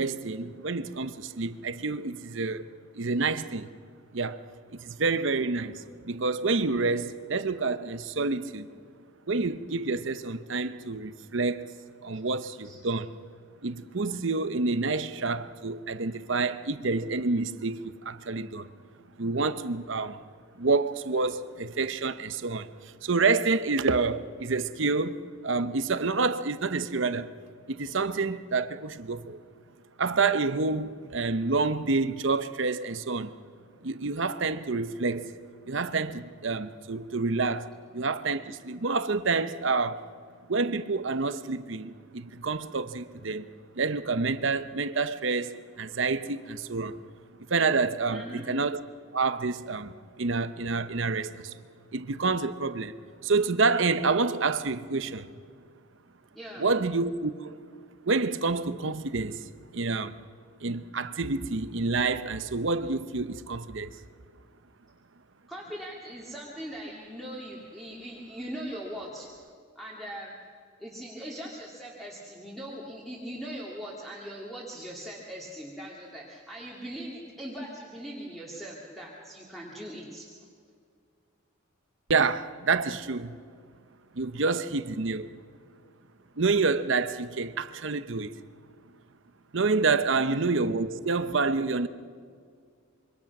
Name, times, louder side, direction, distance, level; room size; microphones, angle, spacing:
voice 1, 0.0-2.6 2.9-3.7 4.1-4.4 4.7-8.7 9.3-11.7 12.0-13.1 13.6-18.7 19.2-20.2 20.6-27.3 27.7-29.4 30.0-33.3 33.8-35.3 35.7-40.0 40.5-43.5 43.7-47.0 47.5-48.8 49.1-51.5 51.9-52.9 53.2-55.3 56.6-57.6 58.1-60.2 60.6-63.9 82.1-83.4 84.1-85.3 86.4-88.4 89.5-91.9, right 4 dB, 60° right, 0.8 m, -28 dB
voice 2, 48.1-48.4 56.3-56.7 65.5-69.3 69.8-70.3 70.8-80.3 90.1-90.4, equal, ahead, 2.4 m, -40 dB
26.5 x 24.5 x 6.0 m
head